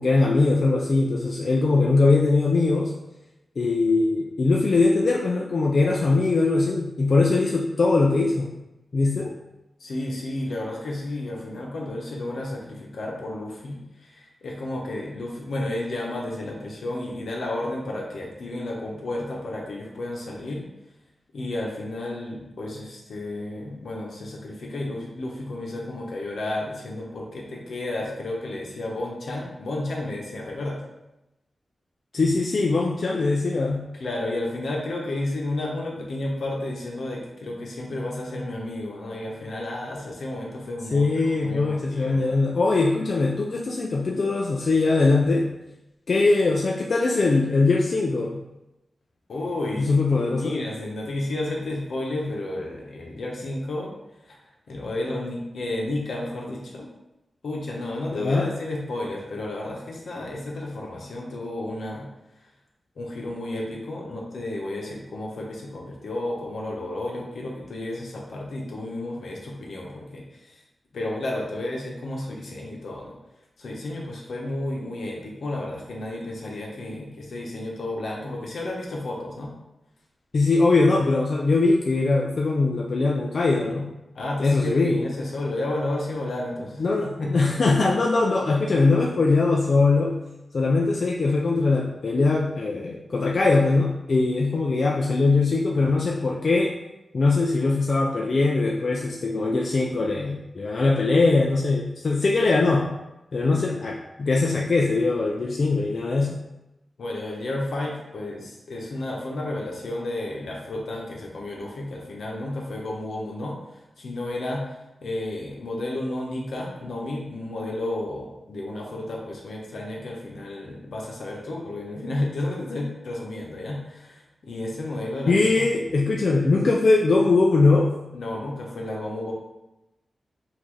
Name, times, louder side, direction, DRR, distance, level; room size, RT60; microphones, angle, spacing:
voice 1, 0.0-2.9 3.6-8.6 8.9-9.4 32.1-33.9 40.9-45.5 46.1-48.4 49.8-50.6 58.1-58.5 80.3-83.9 84.4-85.0 86.8-90.2 90.5-96.8 97.1-102.9 103.3-106.4 125.3-127.9, left 3 dB, 55° left, 0 dB, 0.4 m, -21 dB
voice 2, 9.8-20.6 21.3-30.8 33.9-42.4 49.3-49.9 50.2-53.9 54.3-54.4 54.7-56.9 57.4-62.1 63.0-70.6 70.9-73.2 73.6-79.5 84.1-87.3 103.4-103.8 107.0-113.6 114.0-114.7 115.0-125.6 125.9-126.0 128.1-129.3, left 1 dB, 80° left, -2 dB, 1.0 m, -32 dB
5.7 x 2.6 x 3.2 m, 0.94 s
wide cardioid pair, 105°, 0 cm